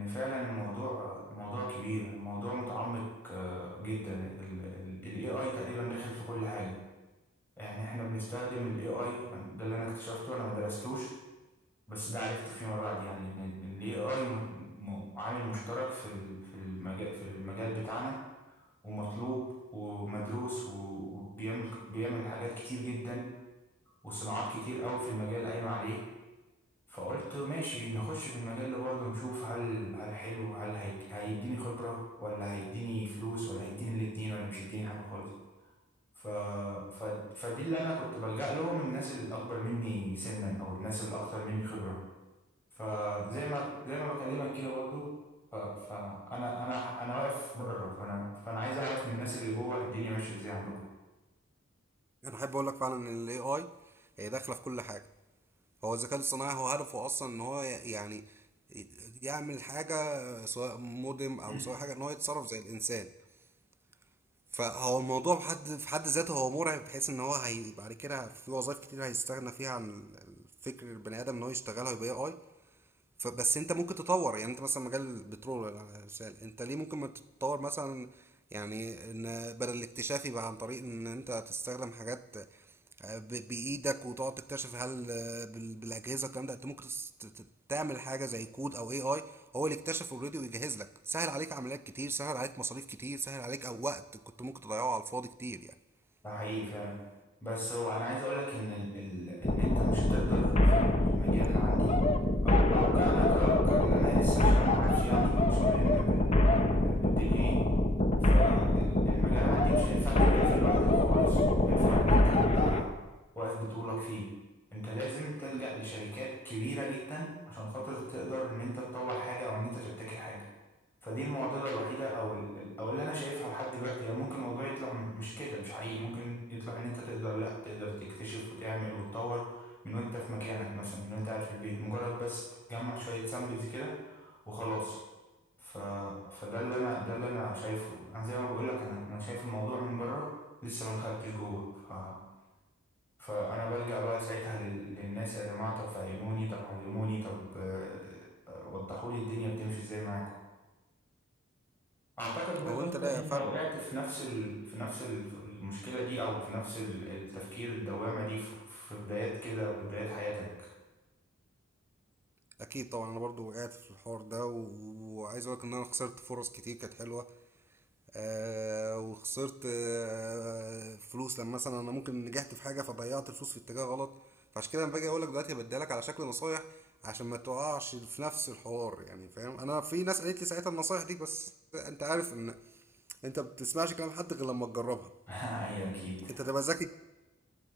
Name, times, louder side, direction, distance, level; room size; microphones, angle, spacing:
voice 1, 0.0-6.7 7.6-11.1 11.9-18.2 18.8-19.4 19.7-23.3 24.0-26.0 26.9-35.3 36.2-42.0 42.8-45.1 45.5-50.8 61.5-61.7 96.2-97.0 97.4-101.9 102.4-107.6 108.2-112.9 113.4-114.3 114.7-120.4 121.0-132.4 132.7-135.0 135.6-140.3 140.6-142.2 143.2-150.4 152.2-160.5 185.3-186.4, equal, 10° left, 5.2 m, -37 dB
voice 2, 52.2-53.7 54.2-55.0 55.8-58.2 58.7-63.1 64.5-72.4 73.2-78.1 78.5-82.5 83.0-95.7 152.7-153.6 162.6-167.3 168.1-174.1 174.6-176.7 177.0-182.6 183.2-185.1 186.3-186.9, right 2 dB, 10° right, 0.5 m, -37 dB
sound 1, 99.4-112.8, left 1 dB, 30° left, 1.0 m, -25 dB
11.0 x 11.0 x 8.2 m
head